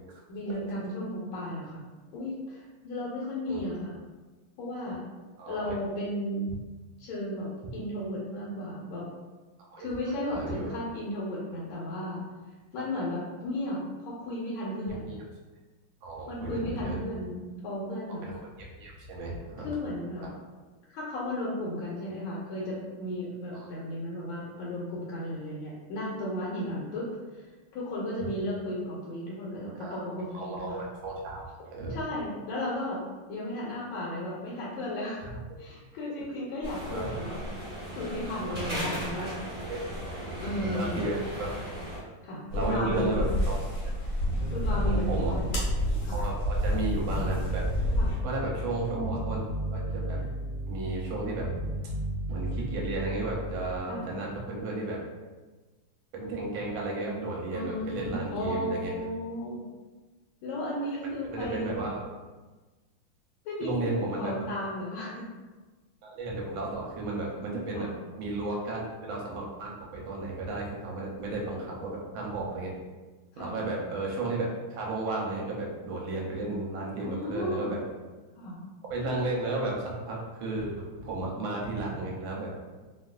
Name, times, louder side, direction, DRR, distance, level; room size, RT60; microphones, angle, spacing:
voice 1, 0.3-1.8 2.1-4.0 4.6-5.1 5.5-6.4 7.0-9.0 9.8-12.2 12.7-15.1 16.3-18.2 19.6-20.2 20.9-27.0 27.4-27.5 27.7-30.8 31.9-35.3 35.6-37.4 38.0-39.3 40.4-41.1 42.2-43.3 44.5-45.5 46.0-46.2 48.0-48.1 53.9-54.0 57.5-59.6 60.4-61.8 63.4-65.3 67.7-67.9 73.3-73.5 77.0-77.7 78.4-78.6, left 1 dB, 80° left, -6 dB, 1.5 m, -34 dB
voice 2, 5.4-5.7 7.6-7.7 9.7-10.8 15.1-15.2 16.0-17.0 18.2-18.4 18.7-19.7 20.2-20.3 23.5-23.7 29.8-30.0 30.3-32.0 36.9-37.1 38.5-38.7 39.2-39.3 39.6-39.8 40.1-41.5 42.5-43.3 44.8-45.3 46.1-47.7 48.2-49.4 49.7-50.2 50.6-51.5 52.3-55.0 56.1-58.9 61.3-62.0 63.6-64.4 66.0-67.9 68.2-72.7 73.4-77.8 78.9-82.5, right 2 dB, 70° right, -2 dB, 1.4 m, -33 dB
sound 1, 36.6-42.0, equal, 35° right, 1.2 m, -37 dB
sound 2, 42.5-48.2, equal, 60° left, 1.1 m, -29 dB
Bass guitar, 44.2-53.8, right 1 dB, 55° right, 0.8 m, -34 dB
3.4 x 2.3 x 2.2 m, 1.3 s
omnidirectional pair, 2.4 m